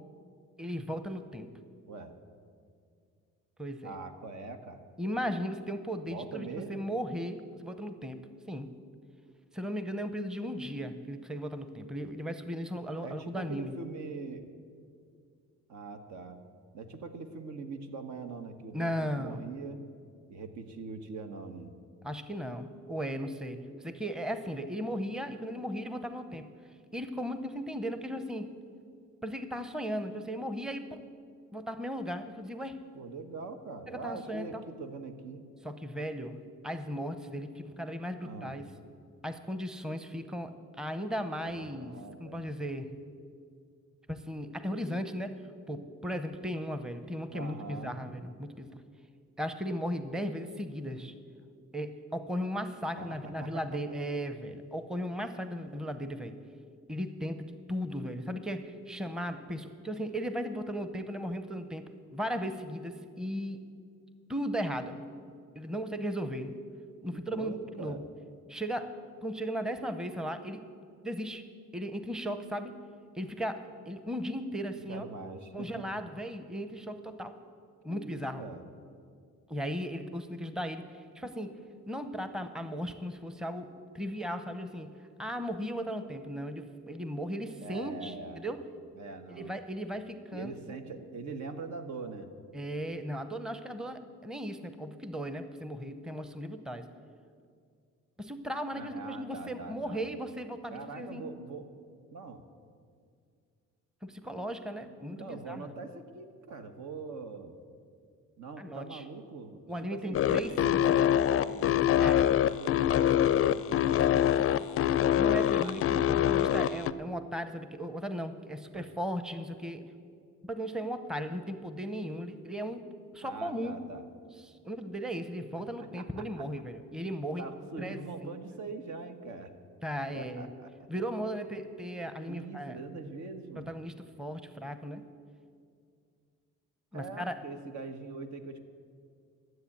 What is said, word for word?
ele volta no tempo. Ué? Pois é. Ah, qual é, cara? Imagine você ter um poder volta de você morrer, você volta no tempo. Sim. Se eu não me engano, é um período de um dia que ele consegue voltar no tempo. Ele, ele vai descobrindo isso ao, ao, ao longo tipo do anime. Filme... Ah, tá. Não é tipo aquele filme O Limite do Amanhã, não, né? Que o não. morria e repetia o dia, não, né? Acho que não. Ou é, não sei. Sei que é assim, velho. Ele morria e quando ele morria, ele voltava no tempo. E ele ficou muito tempo sem entender, porque, tipo assim, parecia que ele tava sonhando. Tipo assim, ele morria e pô, voltava pro mesmo lugar. Eu dizia, ué. Pô, legal, cara. Será que eu tava ah, sonhando e tal? Aqui, tô vendo aqui. Só que, velho, as mortes dele ficam cada vez mais brutais. Ah. As condições ficam ainda mais, como posso dizer, tipo assim, aterrorizantes, né? Por, por exemplo, tem uma, velho, tem uma que é muito bizarra, velho, muito bizarra. Eu acho que ele morre dez vezes seguidas. É, ocorre um massacre na, na vila dele, é, velho, ocorre um massacre na vila dele, velho. Ele tenta de tudo, velho, sabe o que é chamar pessoas, tipo assim, ele vai voltando no tempo, né, morrendo voltando no tempo, várias vezes seguidas e tudo dá errado. Ele não consegue resolver. No fim todo mundo de novo. Chega... Quando chega na décima vez, sei lá, ele desiste. Ele entra em choque, sabe? Ele fica ele, um dia inteiro assim, ó, congelado, velho. Ele entra em choque total. Muito bizarro. E aí, ele, você tem que ajudar ele. Tipo assim, não trata a morte como se fosse algo trivial, sabe? Assim, ah, morri, eu vou estar no tempo. Não, ele, ele morre, ele sente, é, entendeu? É, ele, vai, ele vai ficando... Ele sente, ele lembra da dor, né? É, não, a dor não, acho que a dor é nem isso, né? Óbvio que dói, né? Você morrer, tem emoções brutais. Assim, o trauma, né? Imagina você tá, tá, morrer tá. e você voltar a vida assim. Vou, vou... Não. É psicológica, né? Muito não, bizarro. Vou anotar isso aqui, cara. Vou. Não, anote. Tá maluco. O anime tem três. Não é, é um otário, sabe? O otário não, é super forte, não sei o que. O protagonista é um otário, ele não tem poder nenhum. Ele, ele é um só ah, comum. Tá, tá. O único dele é esse, ele volta no tempo quando ele morre, velho. E ele morre ah, presente. Voltou disso aí já, hein, cara. Tá, é. Virou moda, né, ter, ter anime é, protagonista forte, fraco, né? Mas, é, cara... Esse gajinho oito aí que eu te...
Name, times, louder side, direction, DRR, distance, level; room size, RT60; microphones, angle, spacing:
voice 1, 0.6-1.5 3.6-4.0 5.0-8.7 9.5-13.8 18.7-19.4 22.0-26.5 26.9-28.5 29.2-31.0 31.5-32.8 33.9-34.6 35.6-38.7 39.2-42.9 44.1-48.8 49.4-51.1 51.7-56.4 56.9-63.7 64.3-65.0 65.6-66.6 67.0-68.0 68.5-68.9 69.2-70.6 71.0-71.4 71.7-72.8 73.1-75.0 75.5-77.4 77.8-78.5 79.5-81.6 81.9-84.9 85.2-88.6 89.3-90.5 90.9-91.0 92.5-96.9 98.2-101.3 104.0-105.7 108.6-109.0 109.7-111.1 112.0-112.2 115.1-119.8 120.4-122.9 123.1-123.9 124.4-127.5 127.8-128.4 129.8-130.5 130.9-132.8 133.6-135.1 136.9-137.3, equal, ahead, 10 dB, 0.7 m, -36 dB
voice 2, 3.8-4.8 6.1-6.8 13.0-14.5 15.7-16.4 16.7-19.8 20.3-21.7 32.9-35.4 38.2-38.6 41.5-42.4 47.3-47.9 53.0-53.6 67.1-68.1 74.9-75.8 77.9-78.6 87.6-88.4 89.0-89.5 90.3-92.3 98.7-100.0 100.7-101.7 102.1-102.4 105.2-107.6 108.4-114.3 115.5-116.5 118.7-118.9 123.2-124.1 125.8-126.4 127.4-129.5 130.1-130.7 132.3-133.7 136.9-138.6, right 4 dB, 70° right, 7 dB, 1.2 m, -42 dB
sound 1, 110.1-116.9, left 11 dB, 50° left, 0.4 m, -24 dB
13.0 x 7.9 x 8.5 m, 2.2 s
cardioid pair, 90°, 30 cm